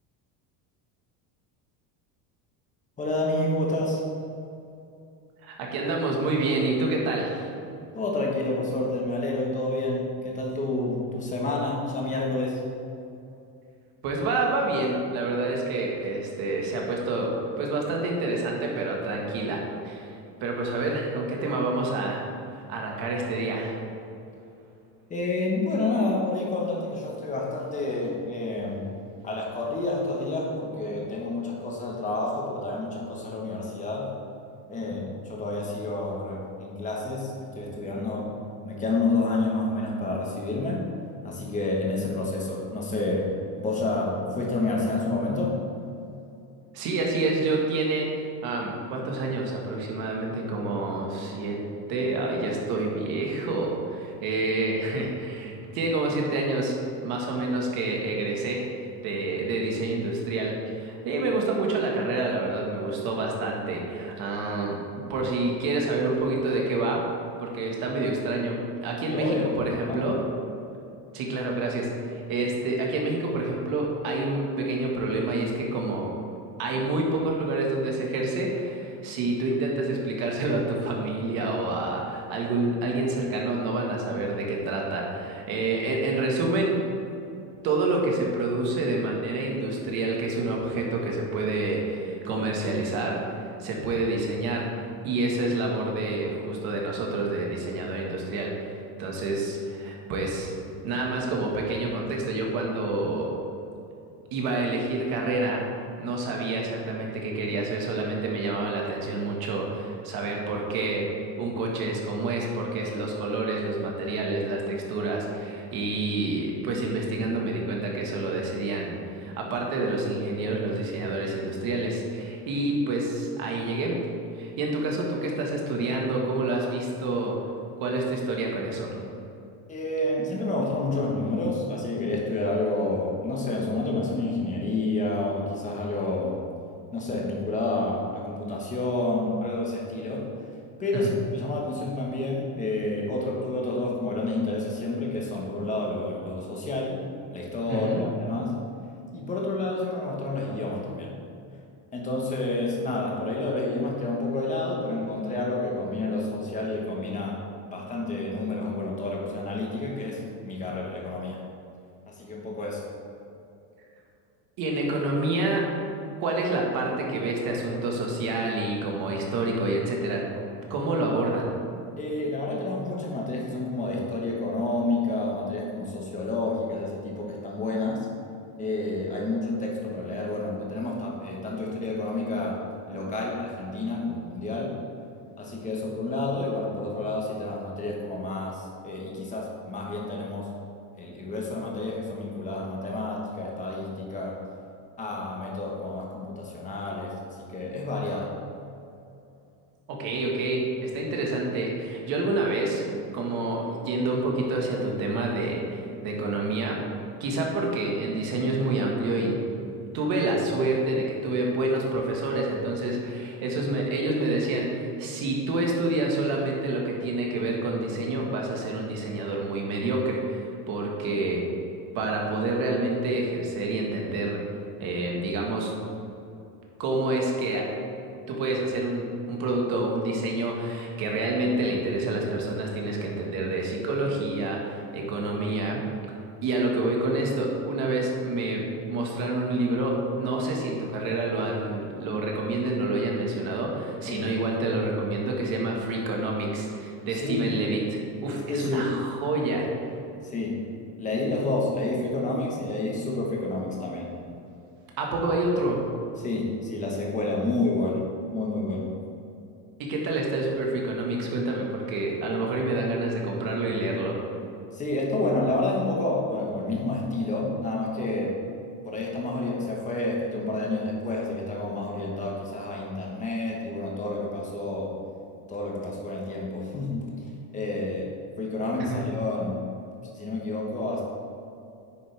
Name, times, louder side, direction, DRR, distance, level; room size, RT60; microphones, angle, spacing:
voice 1, 3.0-4.0 7.9-12.6 25.1-28.8 29.2-34.1 34.7-38.3 38.6-40.9 41.2-43.3 43.6-45.5 69.0-70.1 129.7-136.4 136.9-140.3 140.8-147.0 147.3-148.7 149.1-151.1 151.9-157.4 157.6-161.4 162.1-162.9 172.0-178.1 178.6-182.6 182.9-184.8 185.4-190.5 190.9-194.4 195.0-198.3 221.0-221.2 244.1-244.3 247.1-247.5 248.5-248.9 250.2-250.6 251.0-254.1 256.2-258.0 258.3-258.9 264.7-268.4 268.8-274.9 275.5-277.1 277.5-279.7 280.1-281.0, left 2 dB, 15° left, -2 dB, 1.1 m, -29 dB
voice 2, 5.4-7.5 14.0-22.2 22.5-23.8 46.7-51.6 51.9-58.6 59.0-64.7 65.1-67.0 67.4-70.2 71.1-76.1 76.6-86.8 87.6-103.3 104.3-105.6 106.0-124.0 124.4-127.4 127.8-129.0 140.9-141.1 147.7-148.0 164.6-165.7 166.2-170.2 170.7-171.5 199.9-206.8 207.2-209.4 209.9-221.4 221.9-224.4 224.8-225.7 226.8-227.7 228.3-235.8 236.4-249.9 255.0-255.8 259.8-264.2 278.9-279.0, right 2 dB, 50° right, -1 dB, 1.6 m, -28 dB
9.7 x 6.5 x 3.3 m, 2.6 s
cardioid pair, 170°, 47 cm